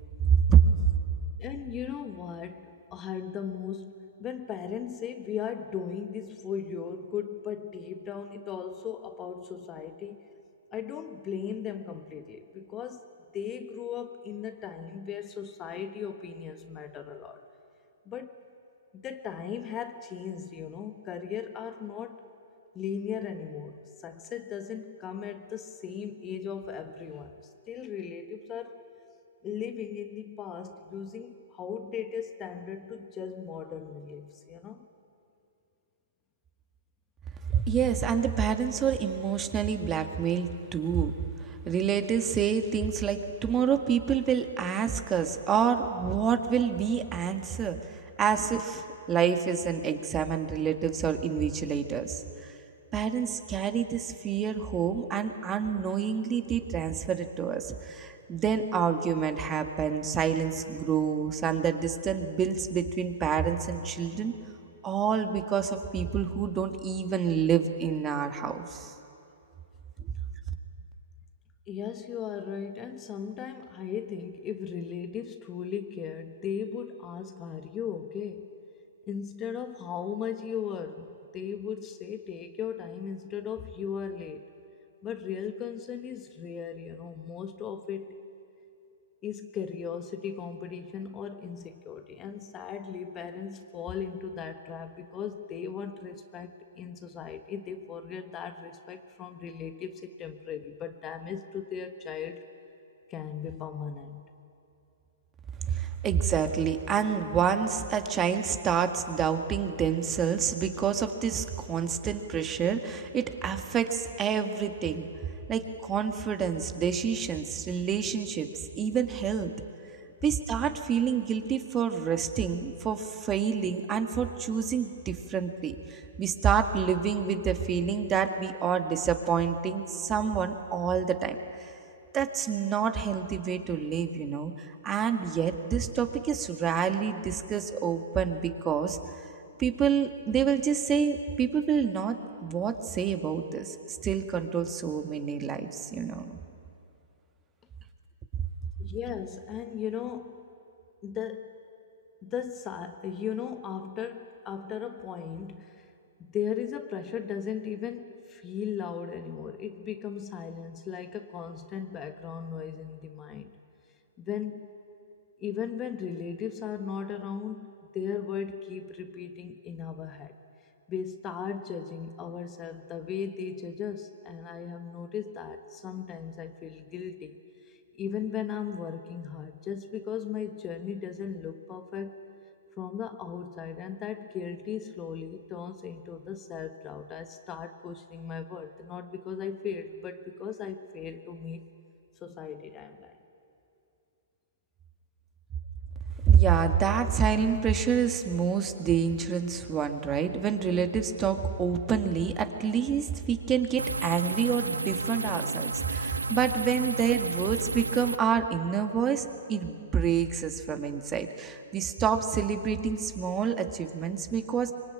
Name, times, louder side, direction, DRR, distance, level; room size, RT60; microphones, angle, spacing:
voice 1, 0.3-0.7 37.5-41.1 41.4-47.8 48.2-52.2 52.9-64.3 64.8-68.9 105.7-115.1 115.5-118.5 118.8-119.5 120.2-131.7 132.1-139.0 139.6-146.4 196.2-214.7, right 7 dB, 20° right, 6 dB, 1.9 m, -28 dB
voice 2, 1.4-10.3 10.7-13.1 13.3-17.4 18.1-18.4 18.9-22.2 22.7-28.8 29.4-34.9 48.4-48.5 71.7-78.5 79.1-84.4 85.0-88.2 89.2-102.4 103.1-104.2 148.8-150.5 151.0-151.6 152.2-155.9 156.2-163.5 164.2-164.7 165.4-170.3 170.9-177.4 177.6-182.3 182.8-191.7 192.2-193.1, left 8 dB, 25° left, 8 dB, 1.3 m, -37 dB
sound 1, 203.8-208.2, right 3 dB, 90° right, 0.5 m, -31 dB
25.0 x 23.0 x 8.9 m, 2.7 s
hypercardioid pair, 125°, 0 cm